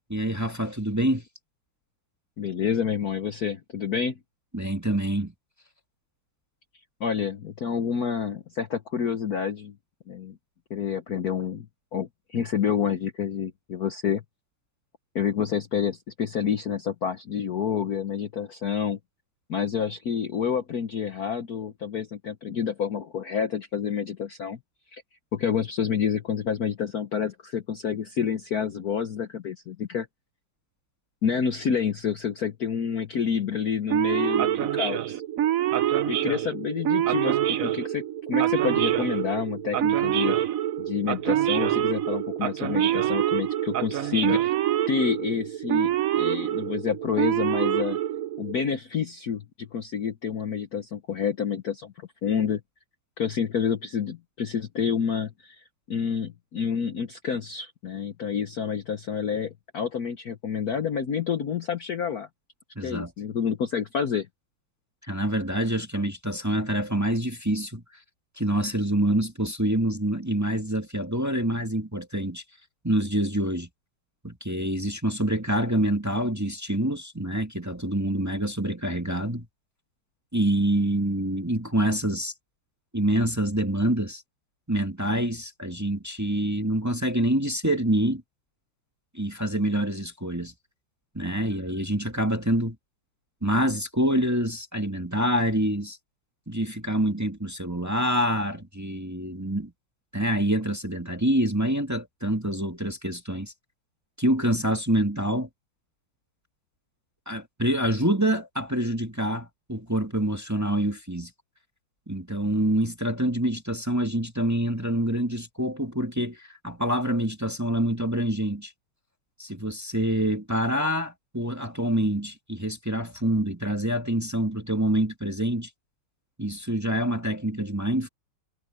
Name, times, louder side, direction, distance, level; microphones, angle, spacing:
voice 1, 0.1-1.2 4.5-5.3 62.7-63.1 65.0-67.8 68.4-72.4 72.8-73.7 74.2-79.5 80.3-82.3 82.9-84.2 84.7-88.2 89.1-90.5 91.1-92.8 93.4-96.0 96.5-99.7 100.1-103.5 104.2-105.5 107.2-111.3 112.1-118.7 119.4-125.7 126.4-128.1, right 1 dB, 10° right, 1.7 m, -26 dB
voice 2, 2.4-4.2 7.0-9.7 10.1-10.4 10.7-11.7 11.9-14.2 15.1-19.0 19.5-24.6 24.9-25.0 25.3-30.1 31.2-35.2 36.1-38.0 38.3-40.4 40.8-44.5 44.9-48.0 48.4-51.9 52.2-52.6 53.2-62.3 62.8-64.3, left 7 dB, 55° left, 1.3 m, -28 dB
Male speech man speaking / Siren, 33.9-48.6, right 11 dB, 65° right, 0.8 m, -26 dB
omnidirectional pair, 2.3 m